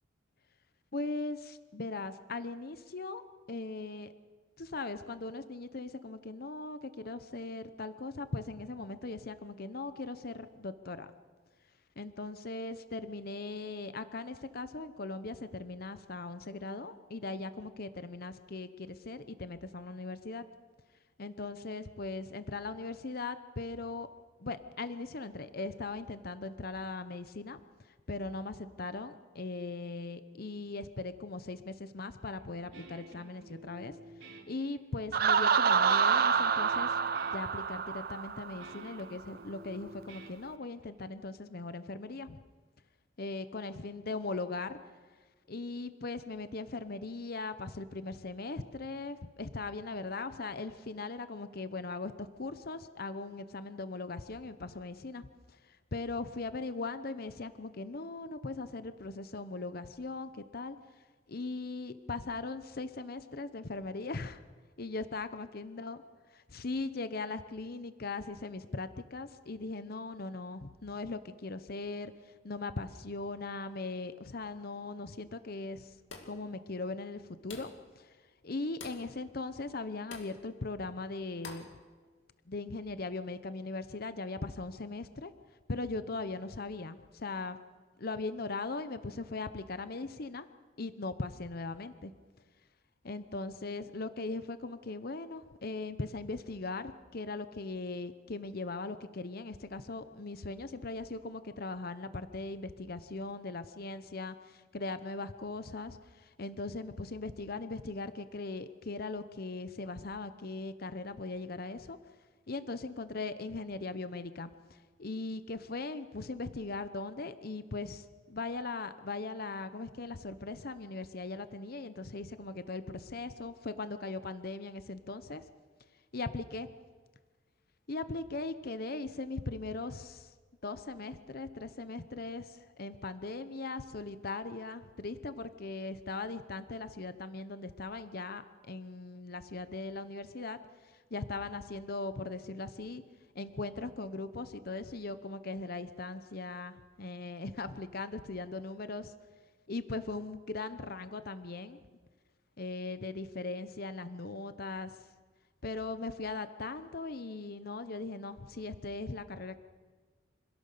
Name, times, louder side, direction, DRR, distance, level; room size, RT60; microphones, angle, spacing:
voice 1, 0.9-3.2 3.5-4.1 4.6-11.1 12.0-20.4 21.2-24.1 24.4-27.6 28.1-33.9 34.5-37.0 37.3-42.4 43.2-44.8 45.5-60.8 61.3-64.4 64.8-66.0 66.5-75.9 76.2-77.7 78.0-78.2 78.4-81.6 82.5-85.3 85.7-87.6 88.0-90.5 90.8-92.1 93.0-112.0 112.5-125.5 126.1-126.7 127.9-130.3 130.6-143.0 143.3-149.1 149.7-151.8 152.6-155.0 155.6-159.6, left 3 dB, 50° left, 12 dB, 0.8 m, -39 dB
Guitar, 32.4-41.0, right 1 dB, 75° right, 3.2 m, -52 dB
Laughter, 35.1-38.8, right 6 dB, 50° right, 0.7 m, -27 dB
Pick Hitting Rock, 76.1-76.5 77.5-77.9 78.8-79.1 80.1-80.4 81.4-81.8, left 4 dB, 75° left, 2.6 m, -46 dB
26.0 x 17.0 x 6.8 m, 1.4 s
head